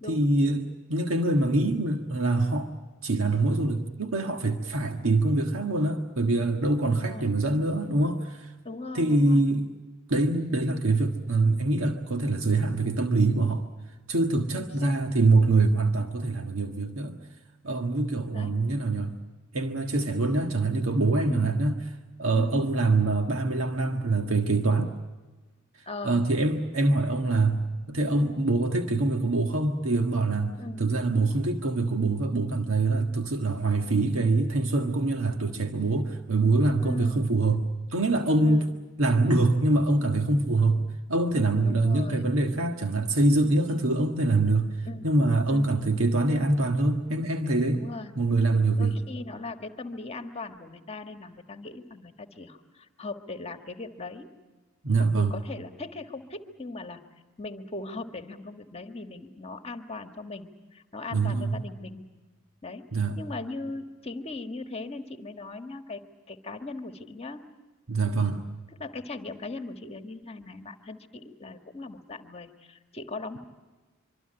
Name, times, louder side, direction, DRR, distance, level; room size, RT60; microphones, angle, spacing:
voice 1, 0.1-2.7 3.0-8.5 8.9-9.6 10.1-13.6 14.1-17.2 17.6-19.2 19.5-21.7 22.2-24.9 26.0-27.6 27.9-37.7 37.9-38.7 39.0-40.8 41.1-47.8 48.2-49.0 54.8-55.3 61.1-61.6 62.9-63.2 67.9-68.4, right 2 dB, 70° right, 5 dB, 1.6 m, -24 dB
voice 2, 6.9-7.3 8.7-9.4 14.5-14.9 18.3-18.5 21.3-21.4 22.4-22.6 25.9-26.2 30.6-30.8 36.8-37.2 38.4-38.7 41.6-42.3 44.9-45.1 45.5-45.7 47.7-48.1 48.8-54.3 55.0-57.0 57.4-62.0 62.6-62.9 63.2-66.0 66.3-67.4 68.7-73.4, left 3 dB, 30° left, 7 dB, 1.6 m, -39 dB
26.0 x 25.0 x 8.8 m, 1.3 s
head